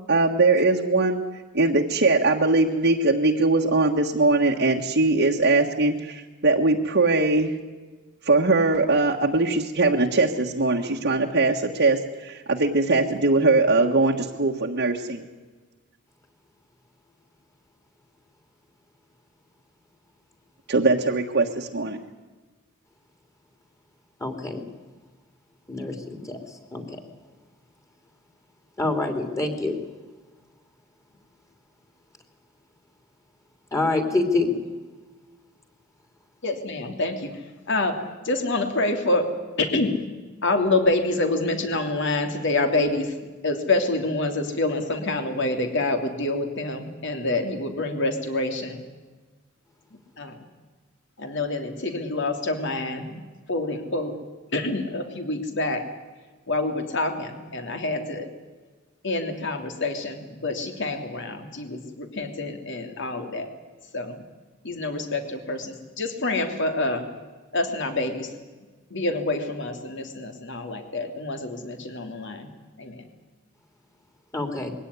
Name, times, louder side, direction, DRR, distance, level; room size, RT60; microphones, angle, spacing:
voice 1, 0.1-1.2 1.5-7.6 8.2-15.2 20.7-22.0, right 3 dB, 55° right, -1 dB, 1.5 m, -21 dB
voice 2, 24.2-24.6 25.7-27.0 28.8-29.8 33.7-34.6 74.3-74.7, left 2 dB, 15° left, 5 dB, 3.1 m, -26 dB
voice 3, 36.4-37.4 37.7-39.3 39.6-40.0 40.4-43.1 43.4-48.8 49.9-50.4 51.2-53.2 53.5-54.1 54.5-55.9 56.5-58.3 59.0-63.5 63.9-64.2 64.6-67.1 67.5-68.3 68.9-72.5 72.8-73.1, left 2 dB, 60° left, 6 dB, 3.1 m, -27 dB
22.0 x 17.0 x 9.7 m, 1.3 s
head